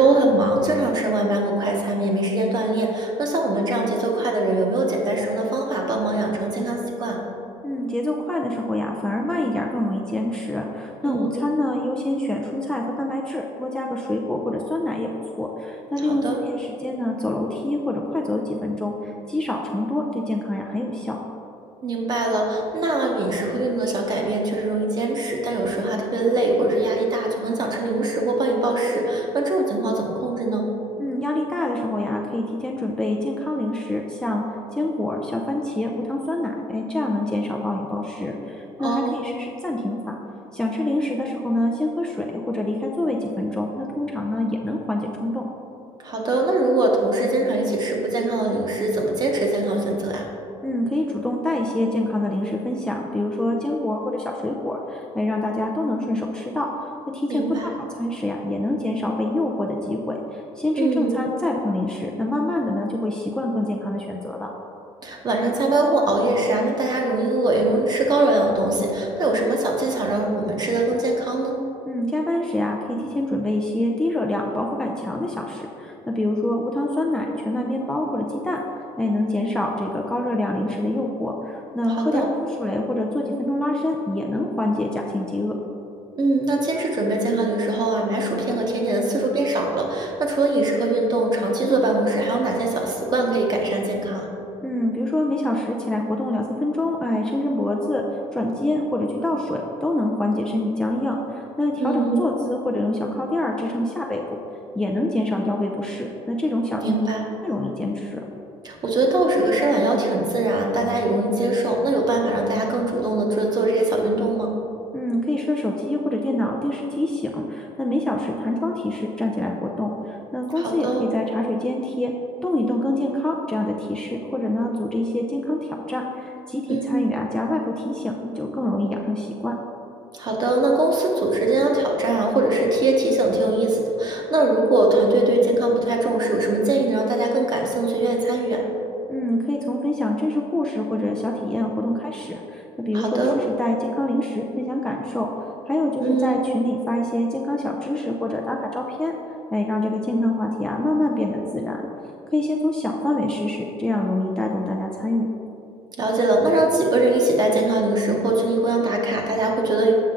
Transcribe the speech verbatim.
都很忙，经常吃外卖和快餐，也没时间锻炼。那像我们这样节奏快的人，有没有简单实用的方法帮忙养成健康习惯？嗯，节奏快的时候呀，反而慢一点儿更容易坚持。那午嗯，餐呢，优先选蔬菜和蛋白质，多加个水果或者酸奶也不错。那利用碎片好的，时间呢，走楼梯或者快走几分钟，积少成多，对健康呀很有效。明白了。那饮食和运动的小改变确实容易坚持，但有时候还特别累或者是压力大，就很想吃零食或暴饮暴食。那这种情况怎么控制呢？嗯，压力大的时候呀，可以提前准备健康零食，像坚果、小番茄、无糖酸奶，哎，这样能减少暴饮暴食。那还可以试哦，试暂停法，想吃零食的时候呢，先喝水或者离开座位几分钟，那通常呢也能缓解冲动。好的。那如果同事经常一起吃不健康的零食，怎么坚持健康选择呀？嗯，可以主动带一些健康的零食分享，比如说坚果或者小水果，来让大家都能顺手吃到。那提前明白。规划好餐食呀，也能减少被诱惑的机会。先吃正餐，嗯，再碰零食，那慢慢的呢，就会习惯更健康的选择了。晚上加班或熬夜时啊，那大家容易饿，也容易吃高热量的东西。那有什么小技巧让我们吃得更健康呢？嗯，加班时呀，可以提前准备一些低热量、饱腹感强的小食。那比如说无糖酸奶、全麦面包或者鸡蛋，哎，能减少这个高热量零食的诱惑。那喝点儿空好的，水或者做几分钟拉伸，也能缓解假性饥饿。嗯，那坚持准备健康零食后啊，买薯片和甜点的次数变少了。那除了饮食和运动，长期坐办公室还有哪些小习惯可以改善健康？嗯，比如说每小时起来活动两三分钟，哎，伸伸脖子、转肩或者去倒水，都能缓解身体僵硬。那调整坐嗯，姿或者用小靠垫儿支撑下背部，也能减少腰背不适。那这种小动作明白。更容易坚持。我觉得倒水和伸懒腰挺自然，大家也容易接受。那有办法让大家更主动的做做这些小运动吗？嗯，可以设手机或者电脑定时提醒，那每小时弹窗提示站起来活动。那公司也可以好的，在茶水间贴“动一动更健康”这样的提示，或者呢组织一些健康挑战，集体参与嗯，啊，加外部提醒，就更容易养成习惯。好的。那公司组织健康挑战啊，或者是贴提醒，挺有意思的。那如果团队对健康不太重视，有什么建议能让大家更感兴趣、愿意参与啊？嗯，可以从分享真实故事或者小体验活动开始。那比如说试试好的，带健康零食，分享感受，还有就是在嗯，群里发一些健康小知识或者打卡照片，哎，让这个健康话题啊慢慢变得自然。可以先从小范围试试，这样容易带动大家参与。了解了。那让几个人一起带健康零食或群里互相打卡，大家会觉得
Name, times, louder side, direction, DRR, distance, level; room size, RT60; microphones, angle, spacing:
voice 1, 0.0-7.2 11.0-11.3 16.0-16.4 21.8-30.7 38.8-39.2 46.0-50.2 57.3-57.7 60.7-61.2 65.0-71.6 82.0-82.3 86.1-94.3 101.8-102.2 106.8-107.2 108.6-114.5 120.6-121.0 126.7-127.0 130.2-138.6 142.9-143.4 146.0-146.4 156.0-159.9, right 2 dB, 35° right, 1 dB, 1.1 m, -22 dB
voice 2, 7.6-15.1 15.4-21.2 31.0-34.4 34.7-40.1 40.5-45.4 50.6-56.7 57.1-64.5 71.9-78.6 79.0-85.5 94.6-98.0 98.3-104.2 104.7-106.9 107.4-108.2 114.9-119.9 120.3-122.1 122.4-129.5 139.1-145.3 145.7-149.1 149.5-151.8 152.3-155.3, left 1 dB, 5° left, -2 dB, 0.5 m, -25 dB
7.5 x 5.5 x 3.8 m, 2.8 s
cardioid pair, 125°, 12 cm